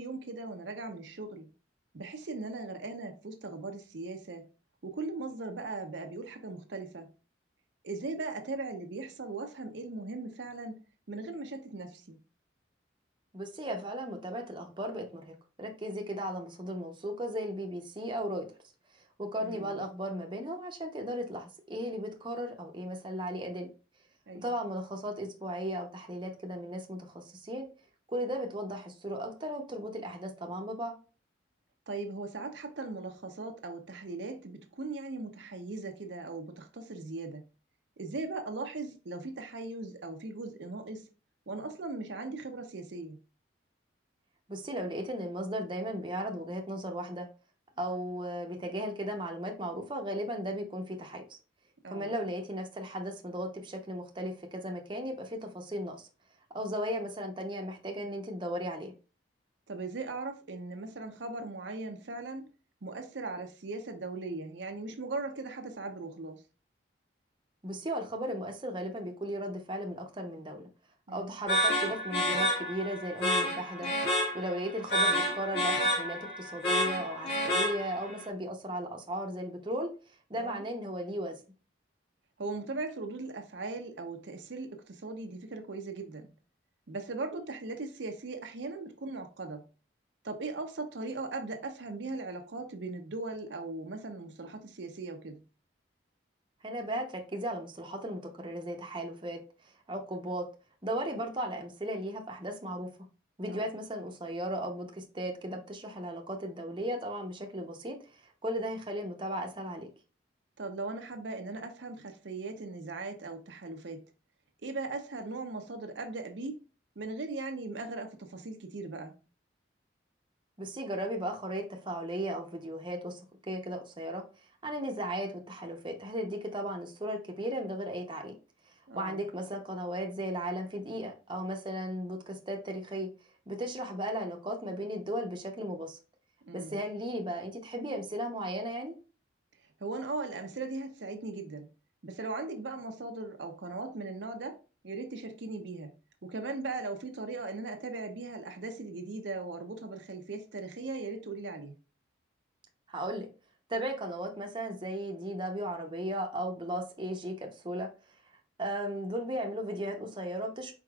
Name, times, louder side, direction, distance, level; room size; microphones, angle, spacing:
voice 1, 0.0-1.5 1.9-4.4 4.8-7.1 7.8-10.7 11.1-12.2 19.4-19.8 24.3-24.5 31.9-37.4 38.0-41.1 41.5-43.2 51.8-52.1 59.7-62.5 62.8-66.4 71.1-71.3 80.4-80.6 82.4-86.3 86.9-89.6 90.2-95.4 103.5-103.7 110.6-114.0 114.6-116.6 117.0-119.1 128.9-129.2 136.5-136.8 139.8-141.7 142.0-144.6 144.8-145.9 146.2-151.7, right 3 dB, 70° right, 0.7 m, -39 dB
voice 2, 13.3-18.5 19.2-23.7 24.3-27.7 28.1-30.9 44.5-47.3 47.8-51.4 51.9-56.1 56.5-58.9 67.6-70.7 71.1-73.9 74.3-79.9 80.3-81.4 96.6-99.4 99.9-100.5 100.8-102.9 103.4-109.9 120.6-124.2 124.6-128.3 129.0-133.1 133.5-136.0 136.5-138.9 152.9-153.3 153.7-157.9 158.6-160.7, equal, 25° right, 0.7 m, -36 dB
sound 1, 71.5-78.2, equal, 60° left, 2.0 m, -29 dB
4.8 x 4.5 x 2.3 m
head